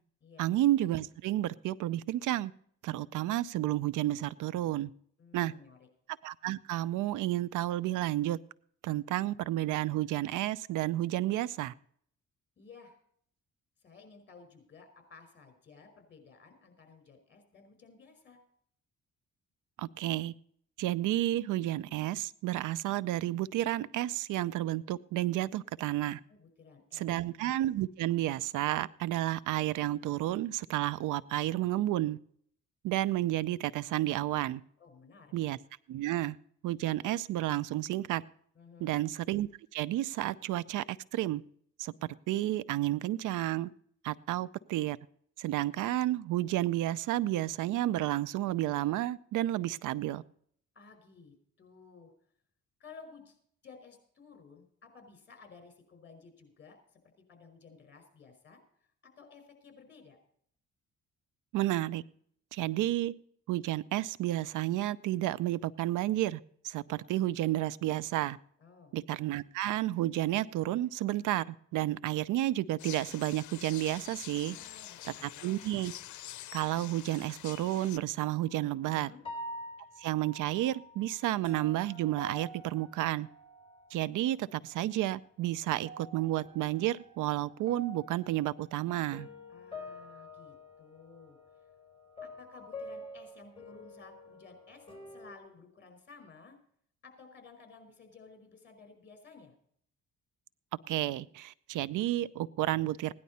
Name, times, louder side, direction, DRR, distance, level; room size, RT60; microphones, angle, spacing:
voice 1, 0.4-2.5 2.8-4.9 5.3-5.5 6.2-8.4 8.8-11.7 19.8-20.3 20.8-26.2 26.9-32.2 32.8-34.6 35.3-35.6 35.9-36.4 36.6-38.2 38.8-41.4 41.8-41.9 42.3-43.7 44.0-45.0 45.4-50.2 61.5-62.0 62.5-63.1 63.5-66.4 66.6-68.4 68.9-74.6 75.2-75.9 76.5-79.1 80.0-83.3 83.9-89.3 100.9-103.1, right 15 dB, 85° right, 20 dB, 0.6 m, -31 dB
voice 2, 5.2-5.9 12.6-13.0 13.8-18.4 26.3-27.2 34.8-35.4 38.5-39.0 50.7-52.1 52.8-53.4 53.6-57.0 57.3-58.6 59.0-60.2 68.6-68.9 74.5-75.6 78.7-79.2 89.5-91.4 92.2-96.6 97.0-99.5, left 4 dB, 35° left, 6 dB, 5.0 m, -55 dB
sound 1, 72.8-78.0, left 13 dB, 70° left, 0.7 m, -46 dB
sound 2, 78.2-78.6 79.2-84.1 84.4-85.2 85.6-95.4, left 1 dB, 20° left, 3.7 m, -48 dB
17.0 x 11.0 x 4.2 m, 0.63 s
cardioid pair, 90°, 30 cm